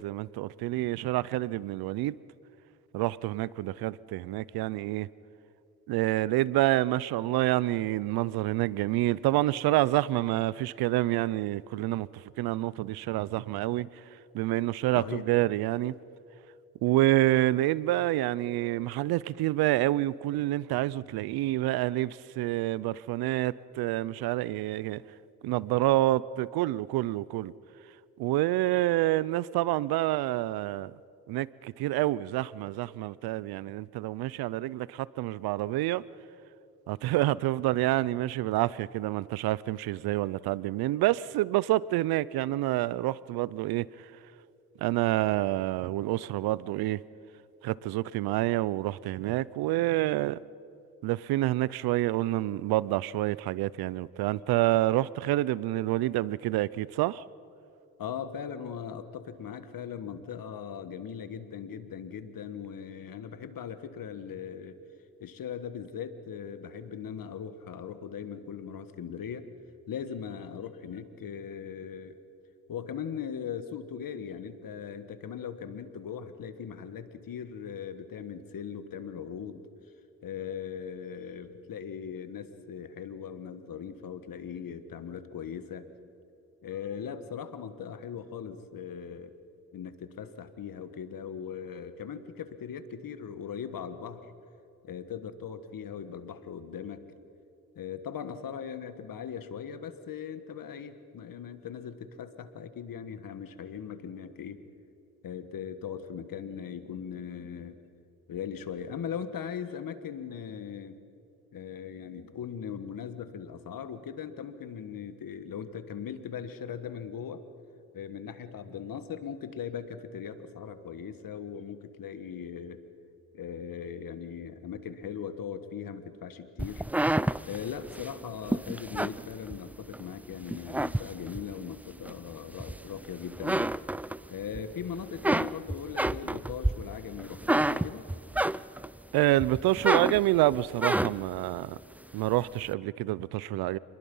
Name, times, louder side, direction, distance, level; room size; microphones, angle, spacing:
voice 1, 0.0-2.1 2.9-5.1 5.9-12.1 12.4-13.9 14.3-15.9 16.8-25.0 25.4-27.5 28.2-30.9 31.3-36.0 36.9-43.9 44.8-47.0 47.6-50.4 51.0-57.2 139.1-141.8 142.1-143.8, right 16 dB, 85° right, 0.6 m, -27 dB
voice 2, 14.9-15.3 58.0-64.8 65.2-69.5 69.9-72.2 72.7-79.6 80.2-85.9 86.6-89.3 89.7-94.3 94.8-97.0 97.8-104.6 105.2-107.8 108.3-111.0 111.5-117.4 117.9-122.8 123.3-126.8 127.4-133.7 134.3-138.1, left 7 dB, 65° left, 1.6 m, -39 dB
sound 1, 126.6-130.0 130.4-131.5 132.0-133.0 133.3-134.6 134.9-139.0 139.4-141.4, right 1 dB, 5° right, 0.4 m, -29 dB
28.0 x 21.5 x 5.5 m
supercardioid pair, 55°, 36 cm